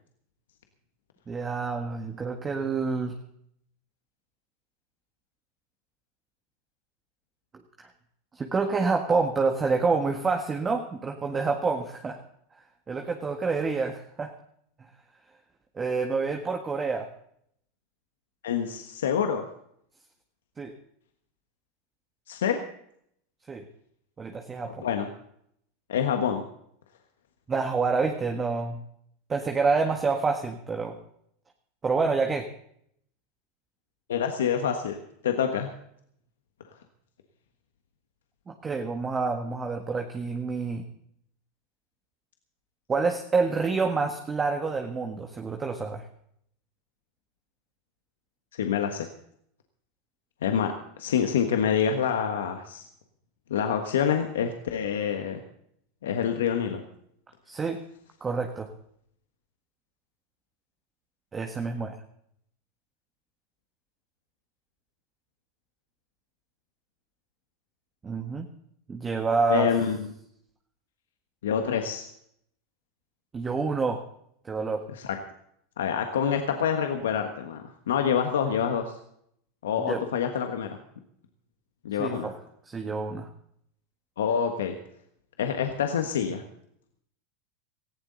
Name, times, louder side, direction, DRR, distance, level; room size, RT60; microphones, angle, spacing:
voice 1, 1.3-3.1 8.3-12.2 12.9-14.3 15.8-17.1 20.6-20.7 23.5-23.6 24.2-24.8 27.5-28.8 29.3-31.0 31.8-32.5 38.5-40.8 42.9-46.0 57.5-57.8 58.2-58.7 61.3-61.9 68.0-68.5 68.9-69.7 73.3-74.0 74.5-74.8 79.8-80.0 82.0-82.4 82.6-83.3, right 4 dB, 20° right, 4 dB, 1.7 m, -27 dB
voice 2, 18.4-19.4 22.3-22.6 24.7-25.1 25.9-26.4 34.1-35.0 35.2-35.7 48.6-49.1 50.4-50.7 51.0-52.9 53.5-55.4 56.0-56.8 69.5-70.1 71.4-72.1 75.0-75.2 75.8-78.9 79.6-80.8 81.8-82.3 84.2-84.7 85.4-86.4, left 7 dB, 85° left, 5 dB, 1.5 m, -26 dB
18.5 x 14.5 x 4.0 m, 0.69 s
hypercardioid pair, 105°, 0 cm